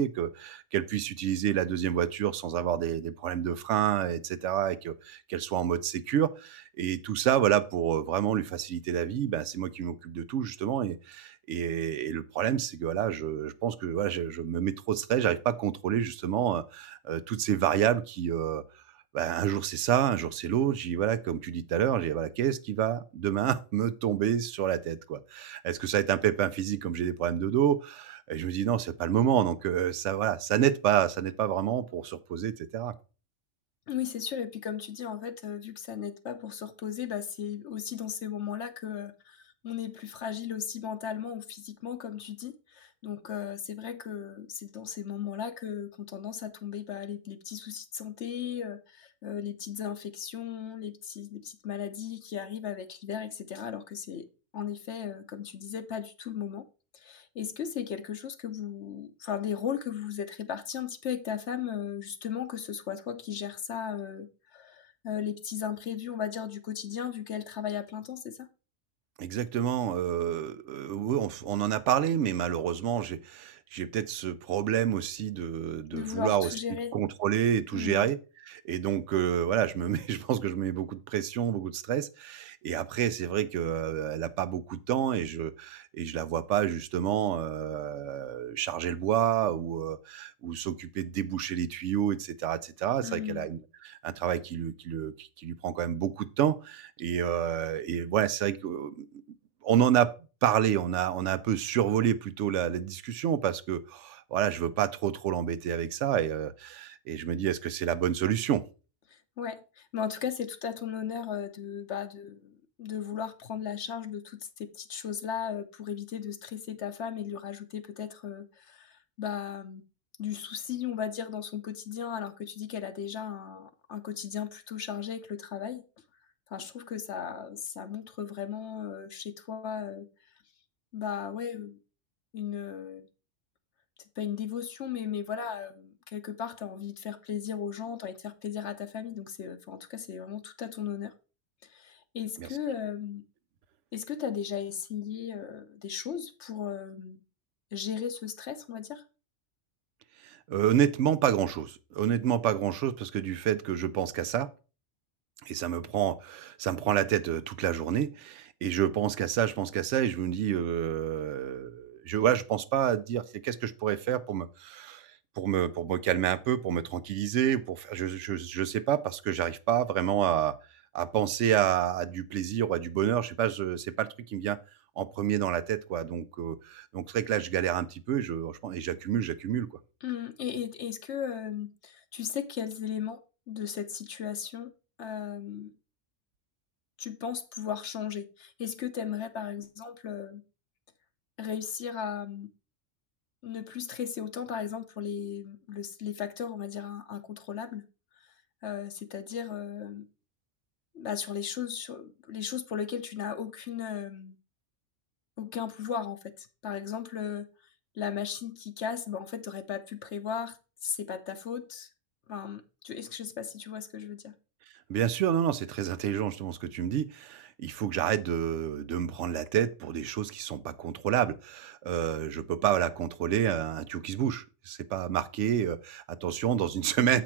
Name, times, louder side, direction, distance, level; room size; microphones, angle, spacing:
voice 1, 0.0-18.6 19.1-32.9 69.2-76.5 76.9-78.2 78.5-99.1 99.6-100.1 100.4-108.6 142.4-142.5 150.2-154.5 155.5-165.1 165.4-170.6 170.9-174.6 175.0-179.7 214.9-227.2, right 10 dB, 75° right, 0.9 m, -29 dB
voice 2, 33.9-54.3 54.5-56.6 56.9-64.3 64.5-68.5 75.9-76.9 77.7-78.1 93.0-93.5 109.1-119.8 120.2-125.8 126.5-130.1 130.9-131.8 132.3-133.1 134.2-141.1 141.7-143.2 143.9-147.2 147.7-149.0 180.0-183.2 183.5-184.7 185.0-185.7 187.0-190.4 191.4-192.5 193.4-197.8 198.6-200.0 200.9-204.4 205.4-207.4 207.9-211.9 212.3-214.3, left 8 dB, 70° left, 1.0 m, -36 dB
7.4 x 5.0 x 4.4 m
omnidirectional pair, 1.2 m